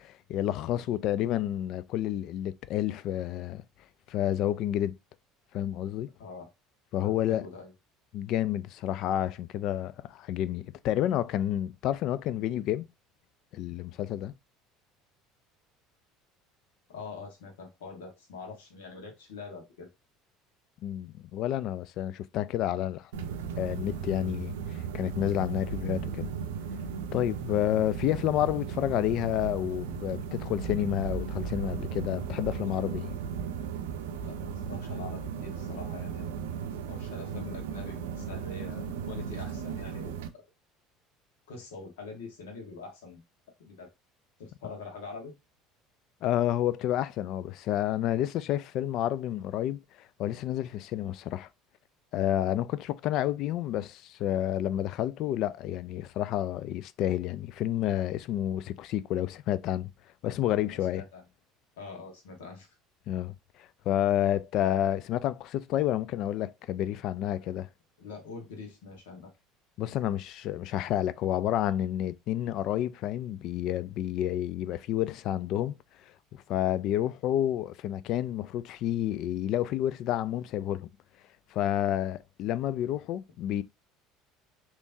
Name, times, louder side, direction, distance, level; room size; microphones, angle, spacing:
voice 1, 0.0-3.6 4.1-5.0 5.5-6.1 6.9-7.4 8.1-12.9 13.5-14.3 20.8-23.1 23.6-26.3 27.1-33.1 46.2-51.5 52.1-59.9 60.2-61.0 63.1-63.3 63.6-67.7 69.8-75.8 76.3-80.9 81.5-83.6, left 12 dB, 60° left, 0.3 m, -30 dB
voice 2, 7.0-7.7 16.9-19.9 25.6-25.8 34.2-36.5 36.9-40.5 41.5-43.2 43.6-43.9 44.4-45.3 60.7-61.2 61.8-62.7 67.4-67.5 68.0-69.3, left 4 dB, 85° left, 1.3 m, -44 dB
sound 1, 23.1-40.3, right 7 dB, 90° right, 0.5 m, -36 dB
3.5 x 3.1 x 2.6 m
supercardioid pair, 90°, 0 cm